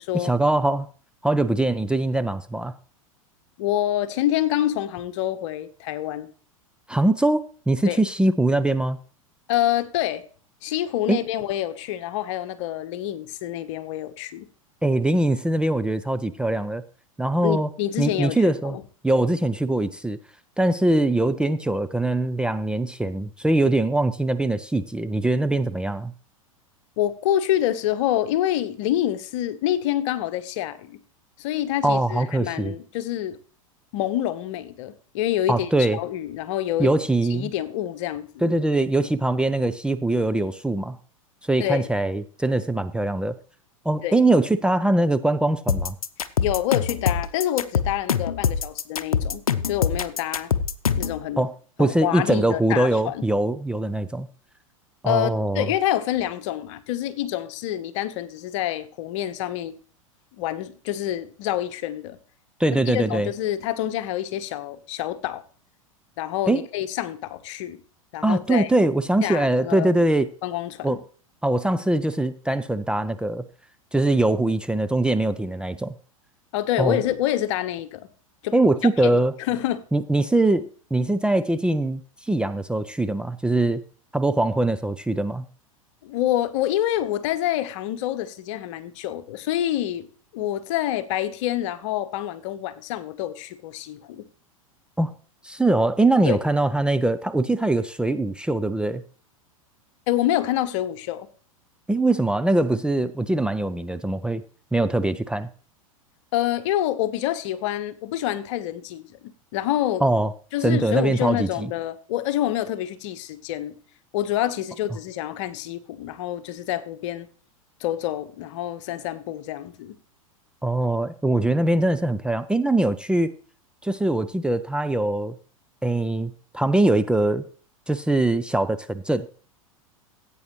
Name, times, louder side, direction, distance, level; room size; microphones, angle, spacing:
voice 1, 0.1-0.9 1.2-2.7 6.9-9.0 11.1-11.2 14.8-16.8 17.2-17.7 18.0-18.8 19.0-20.2 20.6-26.1 31.8-32.7 35.5-36.0 36.8-37.5 38.4-41.0 41.4-43.4 43.8-45.9 51.4-51.5 51.8-54.3 55.0-55.7 62.6-63.3 66.5-66.6 68.2-70.3 70.8-71.0 71.4-73.4 73.9-76.0 76.8-77.0 78.5-79.3 79.9-83.8 84.1-85.5 95.0-95.1 95.4-99.0 101.9-104.4 104.7-105.5 110.0-110.3 110.6-111.7 120.6-123.3 123.8-125.3 125.8-127.4 127.9-129.3, right 2 dB, 5° right, 0.5 m, -22 dB
voice 2, 3.6-6.3 7.9-8.0 9.5-10.2 10.6-14.5 17.4-18.8 27.0-31.0 31.4-33.4 33.9-36.9 37.3-38.5 41.6-41.9 44.0-44.2 46.4-50.5 51.0-51.4 51.8-53.2 55.0-59.7 60.4-62.2 62.7-65.4 66.2-67.8 68.1-68.7 69.2-69.9 70.4-71.0 76.5-78.1 78.4-78.5 79.0-79.2 79.5-79.8 86.0-90.1 90.3-94.3 96.2-96.4 100.1-101.3 106.3-109.2 109.5-110.0 110.5-113.8 114.1-117.3 117.8-120.0, left 12 dB, 60° left, 1.1 m, -27 dB
sound 1, 45.7-51.2, left 7 dB, 85° left, 0.7 m, -24 dB
15.5 x 8.5 x 3.2 m
hypercardioid pair, 95°, 18 cm